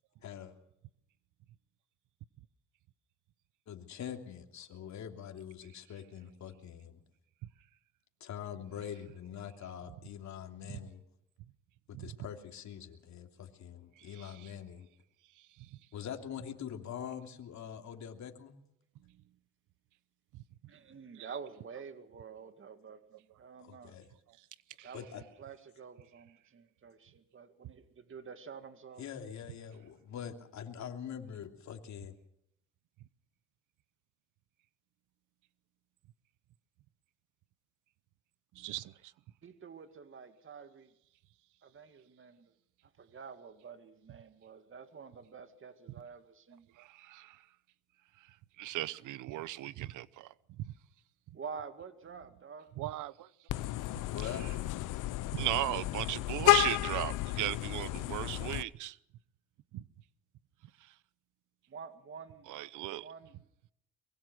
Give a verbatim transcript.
had a, the champions, so everybody was expecting fucking Tom Brady to knock off Elon Manning with this perfect season, and fucking Elon Manning, was that the one he threw the bomb to uh, Odell Beckham? That was way before Odell Beckham. I don't okay. know. That but was when Plaxico was on the team type shit. But when he, the dude that shot himself. Yeah, yeah, yeah. But I, I remember fucking. It's just a he threw it to like Tyreek. I think his name is, I forgot what buddy's name was. That's one of the best catches I ever seen. This has to be the worst week in hip hop. Why? What dropped, dog? Why? What dropped? What? No, a bunch of bullshit dropped. It's got to be one of the worst weeks. One, one, like, look. One,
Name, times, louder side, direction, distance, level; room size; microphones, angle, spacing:
voice 1, 0.2-0.5 3.7-7.0 8.2-11.0 11.9-14.9 15.9-18.5 23.6-24.1 24.9-25.2 29.0-32.2 54.1-54.6, left 8 dB, 70° left, 3.0 m, -44 dB
voice 2, 14.0-14.5 15.6-15.8 20.3-20.4 21.2-21.3 24.8-24.9 38.5-39.1 46.8-47.4 48.2-48.3 48.6-50.7 52.8-53.3 55.3-59.0 59.7-59.9 60.8-60.9 62.5-63.1, right 15 dB, 90° right, 0.9 m, -37 dB
voice 3, 20.7-23.0 23.4-24.0 24.8-29.0 39.4-40.9 41.6-42.5 43.0-46.7 51.3-52.7 61.7-62.5 63.0-63.4, right 6 dB, 40° right, 2.2 m, -48 dB
Vehicle horn car horn honking, 53.5-58.6, left 16 dB, 85° left, 0.8 m, -31 dB
24.0 x 22.0 x 6.2 m
cardioid pair, 90°, 30 cm